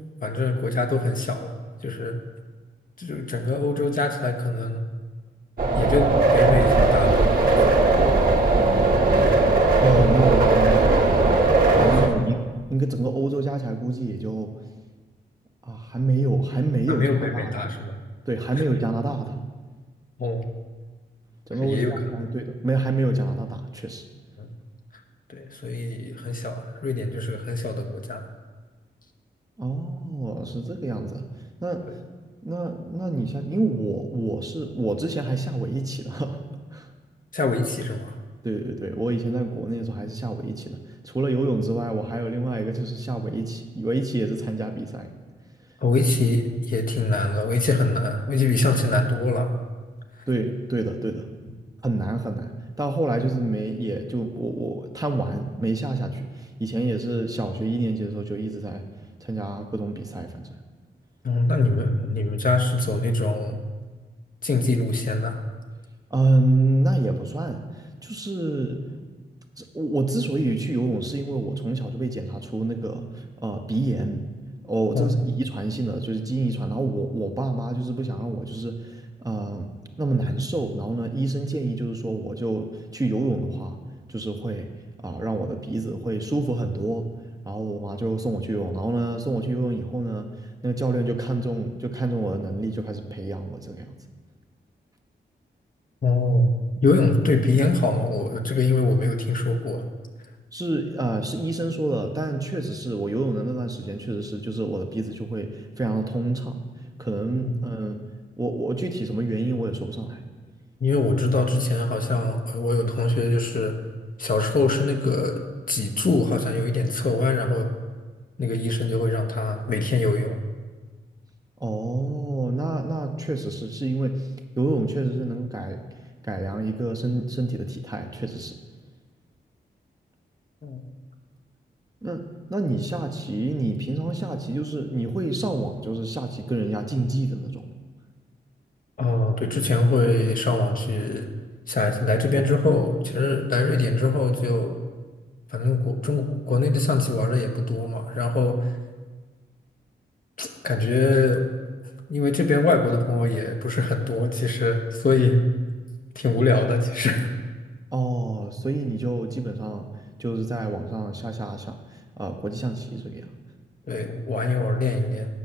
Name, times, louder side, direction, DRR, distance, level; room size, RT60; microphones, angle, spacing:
voice 1, 0.2-1.5 1.8-2.2 3.0-4.8 5.7-7.6 11.8-12.3 16.9-17.9 20.2-20.5 21.6-21.9 24.4-24.5 25.3-28.2 37.3-38.1 45.8-49.5 61.2-63.6 64.4-65.4 74.9-75.1 96.0-96.5 96.8-99.8 107.4-107.6 110.8-113.7 114.2-115.4 115.7-117.7 118.4-120.4 130.6-130.8 139.0-141.3 141.7-144.7 145.5-148.8 150.4-151.4 152.1-155.4 156.1-157.3 163.9-165.3, left 2 dB, 45° left, 4 dB, 1.1 m, -23 dB
sound 1, 5.6-12.1, right 2 dB, 50° right, 1.9 m, -18 dB
voice 2, 9.8-11.2 11.8-12.3 12.7-14.6 15.6-17.1 17.3-17.7 18.3-19.4 21.5-24.1 29.6-31.3 31.6-31.8 32.4-36.4 36.7-36.9 38.4-45.1 50.3-51.3 51.8-58.8 59.2-60.5 66.1-68.8 69.6-74.3 74.6-79.7 80.0-83.8 84.1-84.7 85.0-87.1 87.4-93.9 100.5-106.6 107.0-108.0 108.4-110.2 121.6-124.3 124.6-125.8 126.2-128.6 132.0-132.2 132.5-137.7 157.9-159.9 160.2-163.3, right 2 dB, 20° right, 4 dB, 1.1 m, -27 dB
9.5 x 5.3 x 7.2 m, 1.4 s
cardioid pair, 55°, 19 cm